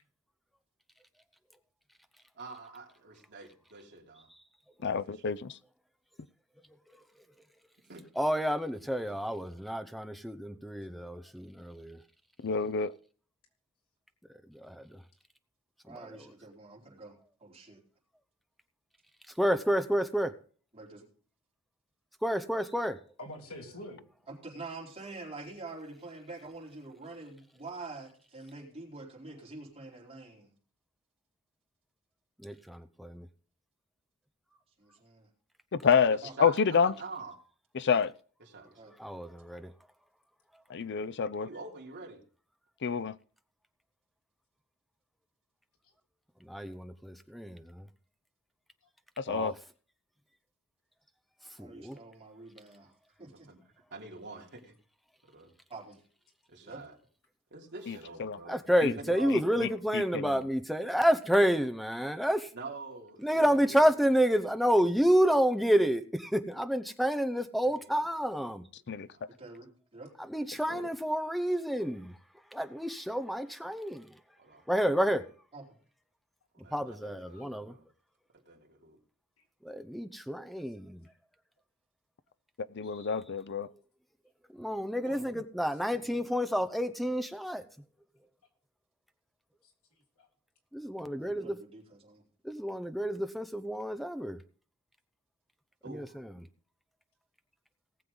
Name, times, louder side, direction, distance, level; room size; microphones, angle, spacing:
voice 1, 2.3-4.3 5.0-5.3 7.9-8.0 36.1-37.4 38.4-38.9 41.4-42.2 53.2-53.6 53.9-54.8 55.2-55.5 56.5-57.0 57.5-58.6 58.9-59.7 60.0-60.1 62.5-63.9 67.6-69.3 74.4-74.6 76.5-77.8 78.3-79.0 85.0-85.4 85.9-86.1 95.8-96.1, right 3 dB, 55° right, 3.1 m, -46 dB
voice 2, 4.8-5.5 12.4-12.9 35.7-36.9 37.7-38.1 40.7-41.5 42.8-43.1 49.2-49.5 57.9-58.4 58.8-58.9 59.3-60.4 68.9-69.1 70.7-70.9 82.7-83.7, left 6 dB, 55° left, 0.6 m, -28 dB
voice 3, 8.2-12.0 14.6-14.8 19.4-20.3 22.2-23.0 32.4-33.3 39.0-39.7 46.5-47.8 49.3-49.5 51.6-52.0 58.5-62.5 63.2-68.6 70.3-72.1 72.5-74.0 74.7-75.2 76.7-77.7 79.6-81.0 84.6-87.6 90.7-91.6 92.4-94.4 95.9-96.3, equal, ahead, 0.8 m, -29 dB
voice 4, 15.8-17.8 20.7-21.1 24.3-30.5 34.8-35.3 35.8-36.3 38.7-38.9 51.6-52.9 53.2-53.5 55.7-56.0 56.6-56.8 69.3-70.2 75.5-75.7 76.6-76.7 91.1-92.2, right 3 dB, 25° right, 4.5 m, -46 dB
voice 5, 23.2-24.0 34.5-34.6 45.8-45.9 49.5-49.6 77.2-77.6 79.4-79.5 80.6-80.7 82.8-83.2 85.7-85.8 89.6-90.3, left 1 dB, 75° left, 3.3 m, -48 dB
18.5 x 7.7 x 3.8 m
head